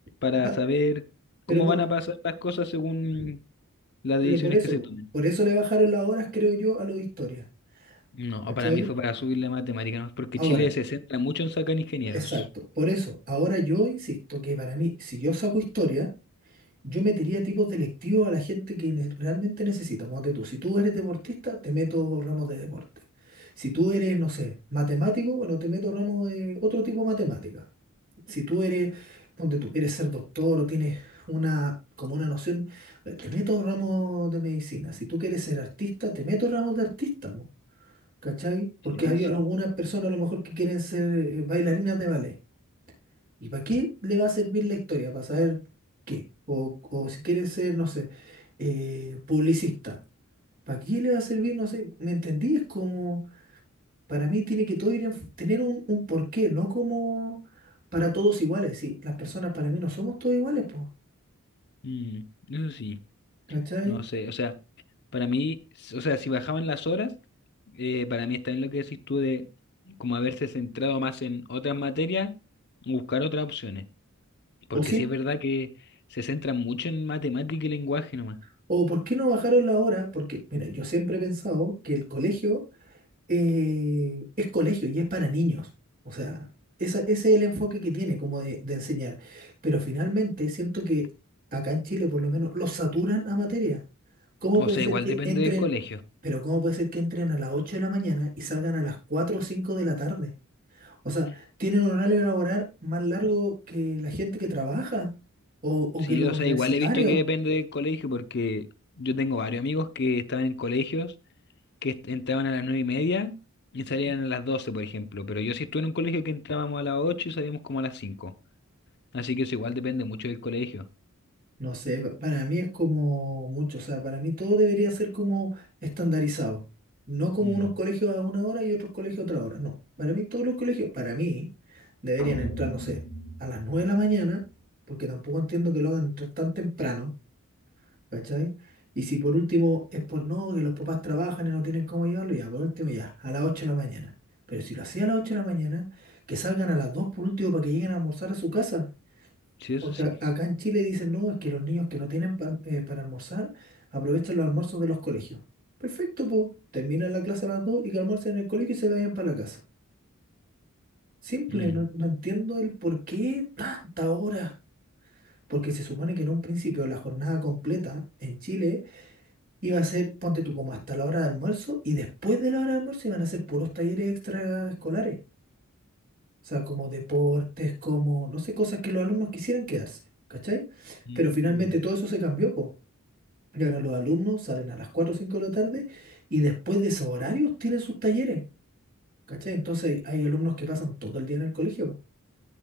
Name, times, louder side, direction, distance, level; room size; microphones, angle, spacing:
voice 1, 0.2-1.0 1.5-3.4 4.0-5.0 8.1-12.4 38.9-39.2 61.8-63.0 63.9-64.5 65.1-67.1 67.7-69.4 69.9-72.3 72.8-73.8 74.7-78.4 94.5-96.0 106.0-108.7 109.0-111.1 111.8-113.3 113.7-118.3 119.1-120.8 127.4-127.7 149.6-150.1 161.5-161.8 181.1-181.7, left 3 dB, 50° left, 0.7 m, -29 dB
voice 2, 4.2-4.8 5.1-7.4 7.8-8.0 8.6-8.9 10.4-10.7 12.1-12.4 12.7-16.1 16.8-22.8 23.3-27.6 28.3-31.7 32.0-37.4 38.2-42.3 43.4-45.6 46.1-46.2 46.5-50.0 50.7-53.2 54.1-57.4 57.9-60.8 63.5-64.0 74.7-75.0 78.7-82.6 83.3-84.2 84.5-85.7 86.0-86.4 86.8-91.0 91.5-93.8 94.4-95.7 96.2-100.3 100.8-105.1 105.6-107.2 121.6-126.6 127.1-129.7 130.0-131.5 131.7-133.0 133.4-134.4 134.9-137.1 138.1-138.5 138.9-144.1 144.5-148.8 149.8-155.4 155.8-156.5 156.7-159.6 161.2-164.5 165.5-169.1 169.6-175.1 176.4-180.0 180.3-182.7 183.5-188.4 189.3-191.9, equal, 40° right, 6.1 m, -27 dB
sound 1, 132.2-134.5, right 1 dB, 85° left, 2.0 m, -37 dB
17.5 x 7.2 x 2.3 m
head